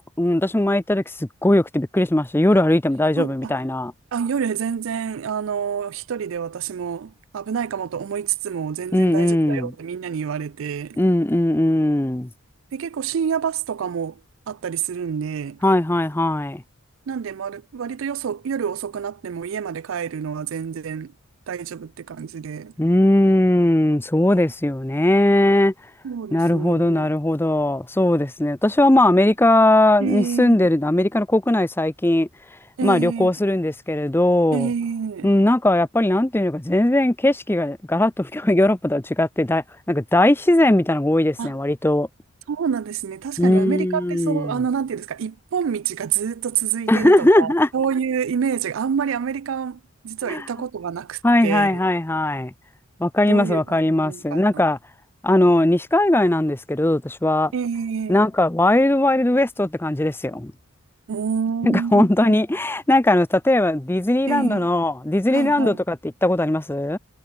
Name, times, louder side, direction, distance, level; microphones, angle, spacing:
voice 1, 0.0-3.9 8.9-9.7 11.0-12.3 15.6-16.6 22.8-25.7 26.3-32.3 32.8-34.7 35.2-42.1 43.4-44.6 46.9-47.7 50.3-50.4 51.2-52.5 53.0-54.8 55.2-57.5 58.1-60.5 61.6-67.0, left 1 dB, 10° left, 0.6 m, -19 dB
voice 2, 3.2-3.6 4.1-11.0 12.7-14.2 14.5-15.6 17.1-21.1 21.5-22.7 26.0-27.1 30.0-30.6 32.8-33.3 34.5-35.3 41.4-41.5 42.5-51.8 53.3-54.6 57.5-58.2 61.1-62.3 64.3-64.7 65.3-65.8, right 7 dB, 70° right, 0.4 m, -27 dB
head